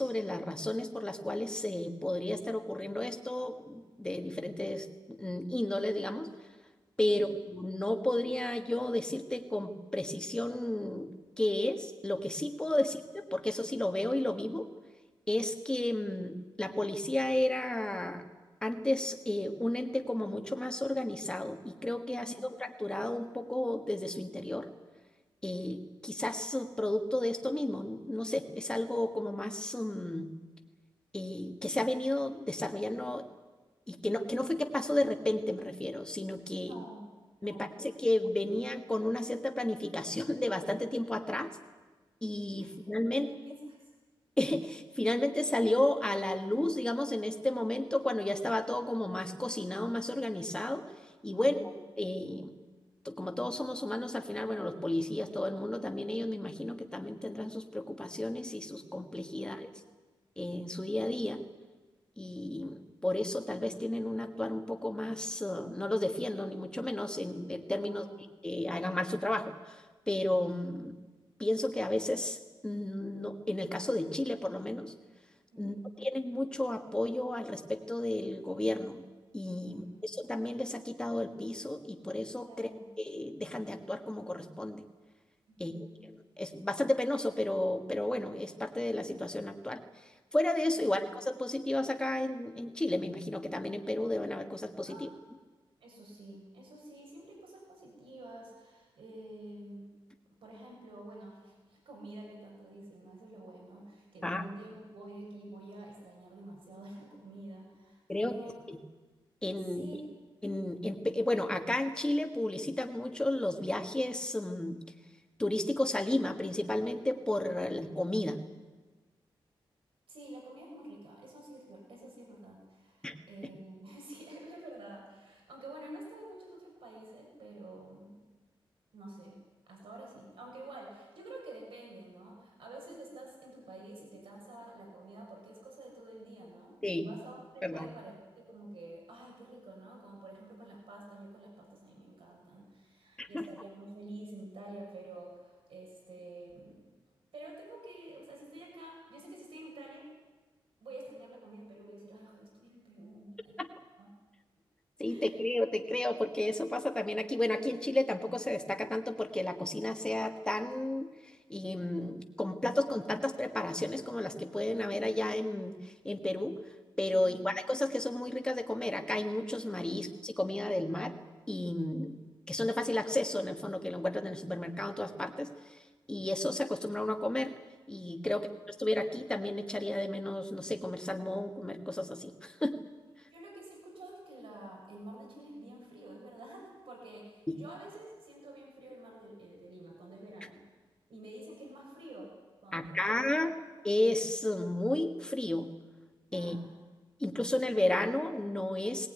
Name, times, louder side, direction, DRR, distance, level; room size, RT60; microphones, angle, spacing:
voice 1, 0.0-6.3 7.0-11.1 11.4-14.7 15.3-18.2 18.6-24.7 25.4-30.3 31.1-33.2 33.9-36.7 37.4-41.5 42.2-43.3 44.4-50.8 51.2-52.5 53.0-59.8 60.4-61.4 62.2-68.0 68.4-70.9 71.4-72.4 72.6-74.9 75.6-79.0 79.3-82.7 83.0-84.8 85.6-89.8 90.3-95.1 104.2-104.4 108.1-108.4 108.7-108.8 109.4-109.8 110.4-114.8 115.4-118.4 123.0-123.1 136.8-137.1 137.6-137.9 143.2-143.4 155.0-161.1 161.5-166.5 167.0-170.1 170.4-171.1 171.5-172.2 172.5-175.5 176.1-177.5 177.9-178.5 178.8-182.8 187.5-187.6 192.7-193.5 193.8-195.7 196.3-196.6 197.2-199.1, left 1 dB, 10° left, 5 dB, 1.5 m, -33 dB
voice 2, 22.1-22.4 36.5-37.1 37.4-37.7 42.6-42.7 43.1-43.9 51.3-51.7 59.3-59.7 67.8-68.2 75.5-75.9 79.6-79.8 82.5-82.9 85.5-86.0 90.7-91.0 94.9-95.0 95.8-99.8 100.4-108.6 109.7-110.0 120.1-128.1 128.9-129.3 129.7-146.8 147.3-150.0 150.8-153.5 154.0-154.1 155.1-155.4 167.1-167.4 169.9-170.0 178.2-178.4 183.3-190.6 191.1-192.3 192.6-193.2 196.3-196.7, right 1 dB, 80° right, -1 dB, 6.8 m, -49 dB
20.0 x 19.0 x 9.6 m, 1.3 s
wide cardioid pair, 170°, 9 cm